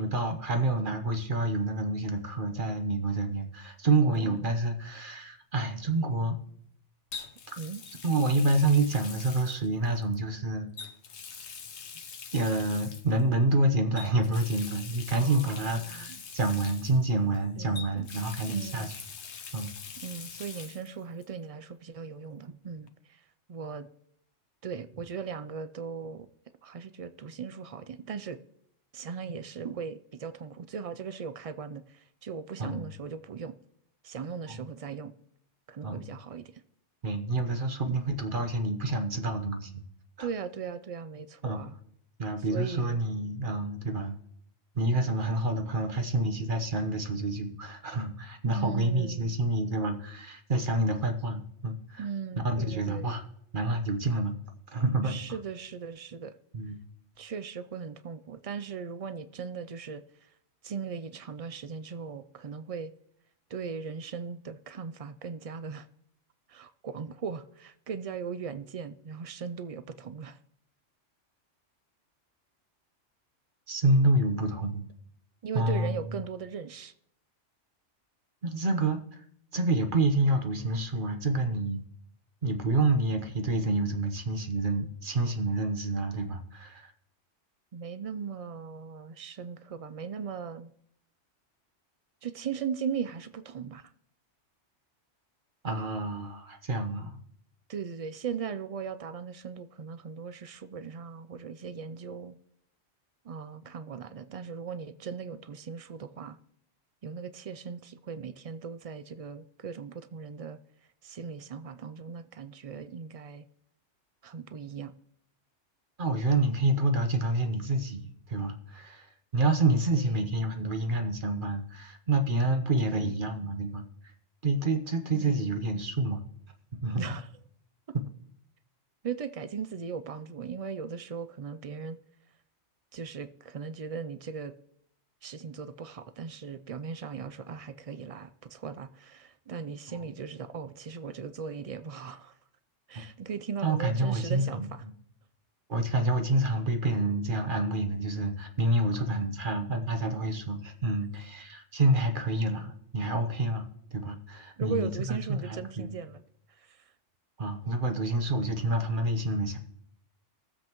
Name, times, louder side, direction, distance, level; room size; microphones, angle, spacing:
voice 1, 0.0-6.4 8.0-10.7 12.3-19.0 19.5-19.7 32.6-32.9 34.5-34.6 35.8-36.0 37.0-39.8 40.2-40.3 41.4-41.6 42.2-44.2 44.8-52.0 52.4-53.2 53.5-54.4 54.7-55.2 56.5-56.8 73.7-74.8 75.5-76.2 78.4-79.2 79.5-81.8 82.4-86.9 95.6-97.2 116.0-119.1 119.3-123.8 124.4-126.2 126.8-127.1 127.9-128.0 139.9-140.0 143.6-144.7 145.7-153.6 153.9-156.0 157.4-159.6, right 2 dB, 45° right, 1.2 m, -28 dB
voice 2, 4.0-4.5 7.6-7.8 15.2-16.2 17.6-18.1 18.5-18.9 20.0-23.2 23.5-23.9 24.6-26.3 26.6-28.4 28.9-33.5 34.0-35.1 35.7-36.6 37.8-38.0 40.2-41.8 42.5-43.0 48.4-49.4 52.0-53.1 55.0-56.3 57.2-60.0 60.6-62.9 63.5-65.9 66.5-70.4 75.4-76.9 87.7-90.7 92.2-93.8 97.7-102.4 103.2-106.4 107.0-110.6 111.0-113.4 114.2-114.9 119.9-120.3 122.8-123.2 125.1-125.6 127.0-127.3 129.0-132.0 132.9-134.5 135.2-142.3 142.9-144.8 154.6-156.2 156.6-156.8, right 6 dB, 60° right, 0.3 m, -38 dB
Water tap faucet, 4.1-4.4 7.1-10.2 10.7-13.2 14.0-17.4 17.7-20.9 21.2-21.3 22.9-23.0, left 6 dB, 65° left, 1.2 m, -44 dB
23.0 x 7.7 x 3.0 m
omnidirectional pair, 1.3 m